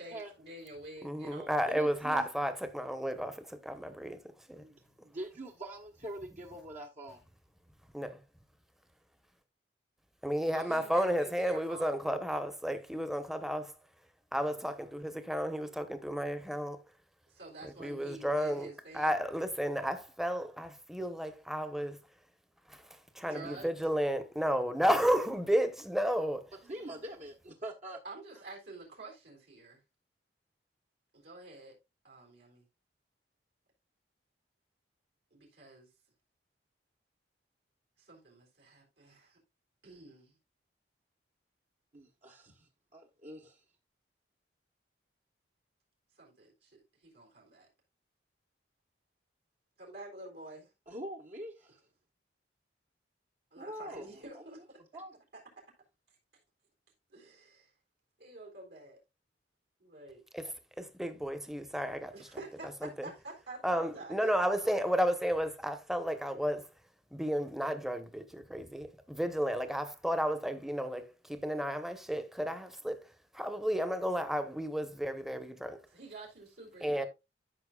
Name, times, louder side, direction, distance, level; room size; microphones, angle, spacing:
voice 1, 0.0-1.5 10.5-12.0 17.3-19.2 23.2-24.0 28.0-29.8 31.1-31.7 32.0-32.6 35.3-35.9 38.0-39.4 39.8-40.4 46.1-46.7 47.0-47.7 49.8-50.7 53.5-54.6 54.9-55.0 55.3-55.4 57.1-57.7 58.2-59.0 59.8-60.2 62.1-64.3 64.6-64.9 75.9-77.1, right 2 dB, 70° right, 3.9 m, -49 dB
voice 2, 1.0-4.2 4.5-4.6 7.9-8.2 10.2-13.7 14.3-16.8 17.6-18.7 18.9-22.0 22.7-22.8 23.2-26.4 60.3-60.5 60.8-62.1 62.8-63.1 63.6-66.6 67.1-73.0 73.3-75.8 76.8-77.0, equal, ahead, 1.0 m, -32 dB
voice 3, 1.7-2.3 4.6-7.2 26.5-28.0 41.9-43.6 50.9-51.8 53.6-54.2 54.5-54.6 54.9-55.2, right 1 dB, 40° right, 1.3 m, -44 dB
13.5 x 5.9 x 2.4 m
head